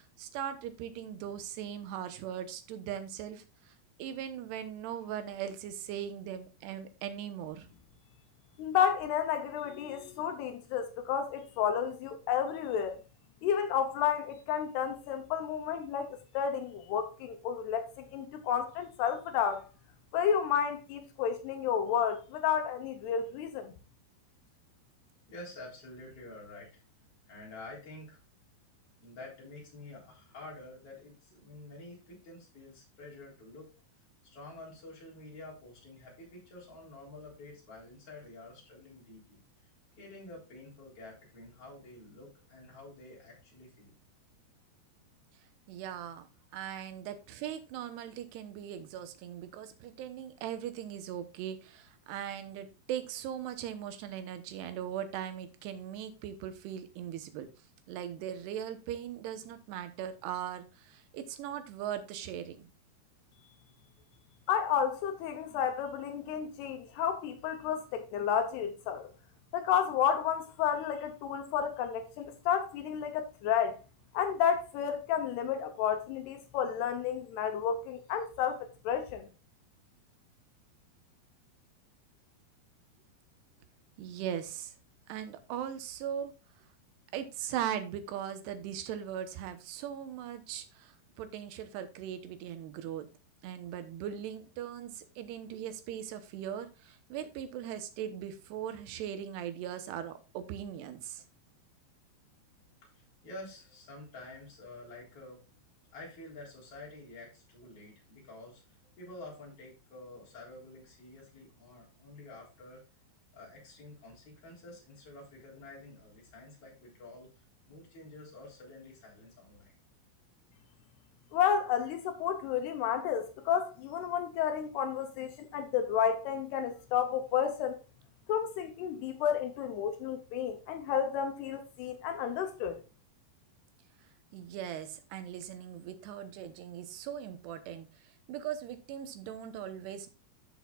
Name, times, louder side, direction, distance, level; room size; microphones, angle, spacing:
voice 1, 0.0-7.7 45.7-46.3 46.5-57.5 57.9-62.7 84.0-84.7 85.1-86.3 87.1-93.1 93.4-101.2 134.3-140.1, right 10 dB, 75° right, 3.0 m, -39 dB
voice 2, 8.6-13.0 13.4-19.7 20.1-23.7 64.5-69.1 69.5-73.8 74.1-79.3 121.3-127.8 128.3-132.8, left 8 dB, 75° left, 2.8 m, -31 dB
voice 3, 25.3-26.7 27.3-28.2 29.0-33.7 34.2-39.4 40.0-43.9 102.9-105.4 105.9-108.6 109.0-112.8 113.3-117.3 117.7-119.7, left 2 dB, 35° left, 4.6 m, -49 dB
13.5 x 6.3 x 2.4 m
omnidirectional pair, 4.9 m